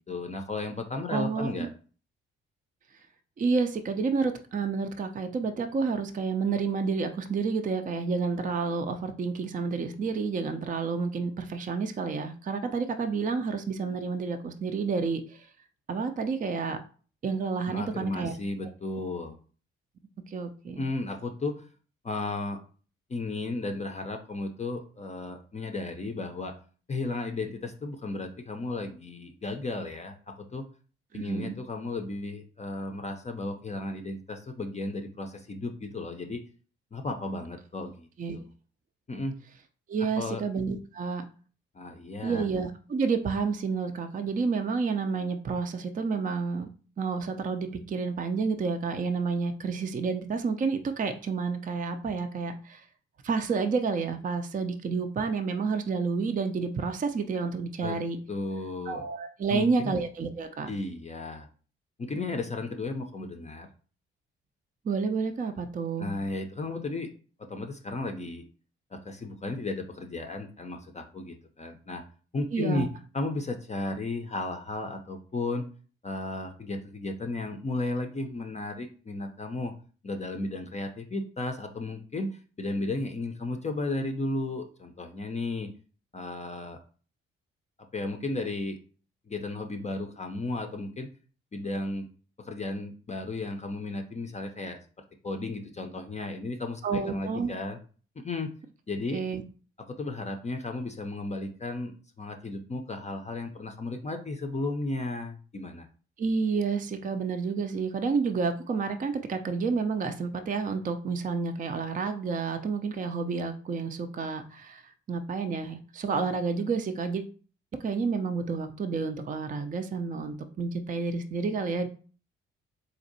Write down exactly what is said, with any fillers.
Tuh, nah kalau yang pertama relevan Oh. nggak? Iya sih, Kak, jadi menurut, eee, menurut Kakak itu berarti aku harus kayak menerima diri aku sendiri gitu ya, Kak, ya, jangan terlalu overthinking sama diri sendiri, jangan terlalu mungkin perfeksionis kali ya? Karena kan tadi Kakak bilang harus bisa menerima diri aku sendiri dari, apa tadi, kayak yang kelelahan itu kan kayak Mengafirmasi, betul. oke oke. Mhm, aku tuh, eee, ingin dan berharap kamu itu, eee, menyadari bahwa kehilangan identitas itu bukan berarti kamu lagi gagal ya. Aku tuh pinginnya Mhm. tuh kamu lebih, eee, merasa bahwa kehilangan identitas tuh bagian dari proses hidup gitu loh. Jadi nggak apa-apa banget kok Oke. gitu. Mhm. Iya Nah sih, kalau Kak, bener, Kak. nah Iya iya. iya, aku jadi paham sih menurut Kakak, jadi memang yang namanya proses itu memang nggak usah terlalu dipikirin panjang gitu ya, Kak, yang namanya krisis identitas mungkin itu kayak cuman kayak apa ya, kayak fase aja kali ya, fase di kehidupan yang memang harus dilalui dan jadi proses gitu ya untuk dicari, Betul. eee, nilainya kali Mungkin ya, kayak gitu ya, Kak? iya. Mungkin ini ada saran kedua yang mau kamu dengar. Boleh boleh, Kak, apa tuh? Nah, ya itu kan kamu tadi otomatis sekarang lagi, eee, kesibukannya tidak ada pekerjaan kan maksud aku gitu kan. Nah, mungkin Iya, nih kamu bisa cari hal-hal ataupun, eee, kegiatan-kegiatan yang mulai lagi menarik minat kamu, entah dalam bidang kreativitas atau mungkin bidang-bidang yang ingin kamu coba dari dulu. Contohnya nih, eee apa ya, mungkin dari kegiatan hobi baru kamu atau mungkin bidang pekerjaan baru yang kamu minati misalnya kayak seperti coding gitu contohnya, ini kamu sesuaikan lagi oh, kan? Mhm. Jadi oke. aku tuh berharapnya kamu bisa mengembalikan semangat hidupmu ke hal-hal yang pernah kamu nikmati sebelumnya. Gimana? Iya sih, Kak, bener juga sih. Kadang juga aku kemarin kan ketika kerja memang nggak sempet ya untuk misalnya kayak olahraga atau mungkin kayak hobi aku yang suka ngapain ya, suka olahraga juga sih, Kak. Jadi kayaknya memang butuh waktu deh untuk olahraga sama untuk mencintai diri sendiri kali ya.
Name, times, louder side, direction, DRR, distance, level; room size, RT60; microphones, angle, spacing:
voice 1, 0.0-1.7 17.7-19.4 20.8-21.7 22.0-22.6 23.1-26.5 26.9-30.6 31.1-36.4 36.9-38.5 39.1-39.4 40.2-40.4 41.7-42.5 57.8-58.0 58.3-59.1 59.5-60.0 60.7-61.5 62.0-63.7 66.0-67.1 67.4-68.4 68.9-72.0 72.3-75.7 76.0-79.7 80.0-85.7 86.1-86.8 87.9-88.8 89.3-91.1 91.5-92.1 92.4-94.8 95.2-97.8 98.2-98.5 98.9-99.2 99.9-105.9, left 2 dB, 25° left, 5 dB, 0.5 m, -34 dB
voice 2, 1.1-1.7 3.4-15.5 15.9-16.8 17.2-18.3 20.3-20.8 31.1-31.6 38.2-38.4 39.9-41.2 42.2-46.7 47.0-52.8 53.2-58.2 58.9-60.7 64.8-66.1 72.5-72.8 96.8-97.6 99.1-99.4 106.2-114.8 115.1-117.3 117.8-121.9, right 5 dB, 30° right, 7 dB, 0.5 m, -30 dB
4.1 x 2.5 x 2.6 m, 0.40 s
hypercardioid pair, 40°, 29 cm